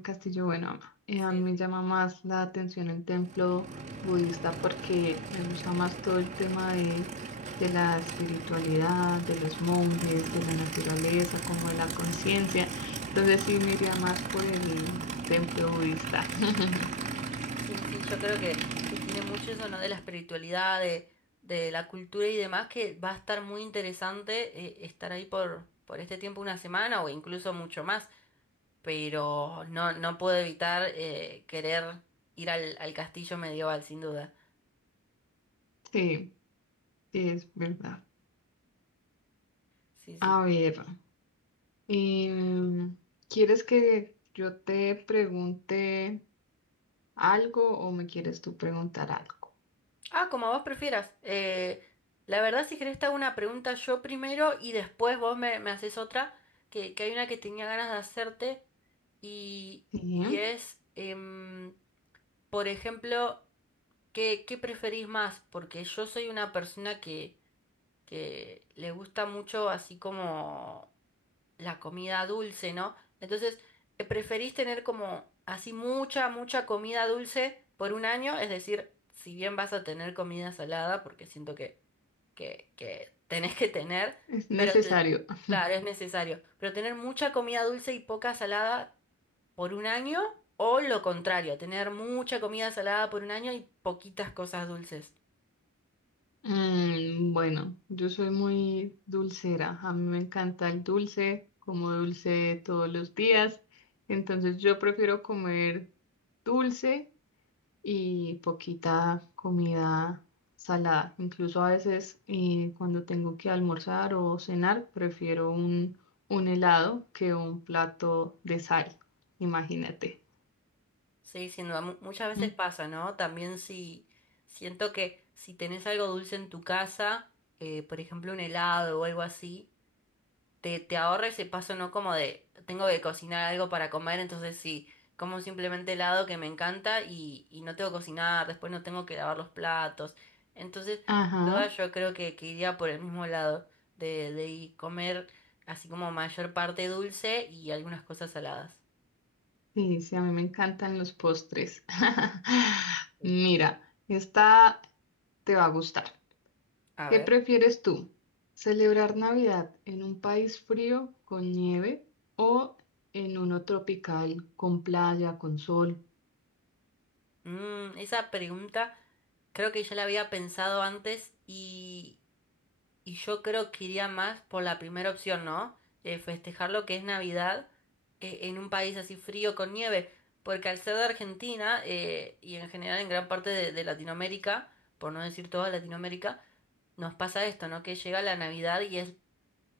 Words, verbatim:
Castillo, bueno, eh, a mí me llama más la atención el templo budista porque me gusta más todo el tema de, de la espiritualidad, de los monjes, de la naturaleza, como de la conciencia. Entonces sí me iría más por el templo budista. Sí, sí, yo creo que, que tiene mucho eso, ¿no? De la espiritualidad, de, de la cultura y demás, que va a estar muy interesante eh, estar ahí por, por este tiempo, una semana o incluso mucho más. Pero no, no puedo evitar eh, querer ir al, al castillo medieval, sin duda. Sí, sí, es verdad. Sí, sí. A ver, em, ¿quieres que yo te pregunte algo o me quieres tú preguntar algo? Ah, como vos prefieras. Eh, la verdad, si querés te hago una pregunta yo primero y después vos me, me haces otra, que, que hay una que tenía ganas de hacerte y, Sí. y es, em, por ejemplo, ¿qué, qué preferís más? Porque yo soy una persona que, que le gusta mucho así como la comida dulce, ¿no? Entonces, eh, ¿preferís tener como así mucha, mucha comida dulce por un año? Es decir, si bien vas a tener comida salada, porque siento que, que, que tenés que tener, Es pero te- necesario. claro, es necesario, pero tener mucha comida dulce y poca salada por un año, o lo contrario, tener mucha comida salada por un año y poquitas cosas dulces. Mm, bueno, yo soy muy dulcera. A mí me encanta el dulce, como dulce todos los días. Entonces yo prefiero comer dulce y poquita comida salada. Incluso a veces eh, cuando tengo que almorzar o cenar, prefiero un, un helado que un plato de sal. Imagínate. Sí, sin duda, mu- muchas veces Mm, pasa, ¿no? También si siento que si tenés algo dulce en tu casa, eh, por ejemplo un helado o algo así, te, te ahorra ese paso, ¿no? Como de, tengo que cocinar algo para comer, entonces sí, como simplemente helado que me encanta y, y no tengo que cocinar, después no tengo que lavar los platos. Entonces, sin duda Ajá. yo creo que, que iría por el mismo lado, de, de ir comer así como mayor parte dulce y algunas cosas saladas. Sí, sí, a mí me encantan los postres. Sí. Mira, esta te va a gustar. A ¿Qué ver. prefieres tú? ¿Celebrar Navidad en un país frío con nieve o en uno tropical con playa, con sol? Mm, esa pregunta creo que ya la había pensado antes y, y yo creo que iría más por la primera opción, ¿no? Eh, festejar lo que es Navidad eh, en un país así frío con nieve, porque al ser de Argentina eh, y en general en gran parte de, de Latinoamérica, por no decir toda Latinoamérica, nos pasa esto, ¿no? Que llega la Navidad y es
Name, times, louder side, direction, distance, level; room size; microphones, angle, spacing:
voice 1, 0.0-3.6 4.0-7.1 7.6-15.0 15.3-16.9 35.9-36.3 37.1-38.0 40.2-41.0 41.9-42.9 43.3-44.0 44.3-46.2 47.2-49.2 59.9-60.4 84.3-85.2 85.4-85.6 96.4-101.4 101.7-103.5 104.1-105.8 106.5-107.0 107.8-110.2 110.6-115.9 116.3-118.8 119.4-120.1 122.4-122.5 141.1-141.6 149.8-153.7 154.1-154.7 155.5-156.0 157.1-158.1 158.6-162.0 162.4-162.7 163.1-166.0, left 4 dB, 70° left, 0.7 m, -28 dB
Aircraft / Idling, 3.2-20.1, right 4 dB, 30° right, 0.5 m, -37 dB
voice 2, 17.7-21.0 21.4-28.2 28.8-32.0 32.4-34.3 40.1-40.3 50.1-51.8 52.3-56.3 56.7-58.6 59.2-59.8 60.2-60.7 61.0-61.7 62.5-63.4 64.1-67.3 68.1-70.8 71.6-72.9 73.2-73.6 74.1-77.5 77.8-78.8 79.2-81.7 82.4-84.1 84.6-85.0 85.5-88.9 89.6-90.3 90.6-95.1 121.2-124.0 124.5-125.1 125.4-127.2 127.6-129.6 130.6-132.4 132.7-140.3 140.6-141.0 141.5-143.6 144.0-145.2 145.7-148.7 153.2-153.3 157.0-157.3 167.4-169.0 169.5-172.1 173.1-175.7 176.0-177.6 178.2-180.1 180.4-184.6 185.0-186.4 187.0-189.1, left 2 dB, 10° left, 0.7 m, -34 dB
8.5 x 3.4 x 5.1 m
head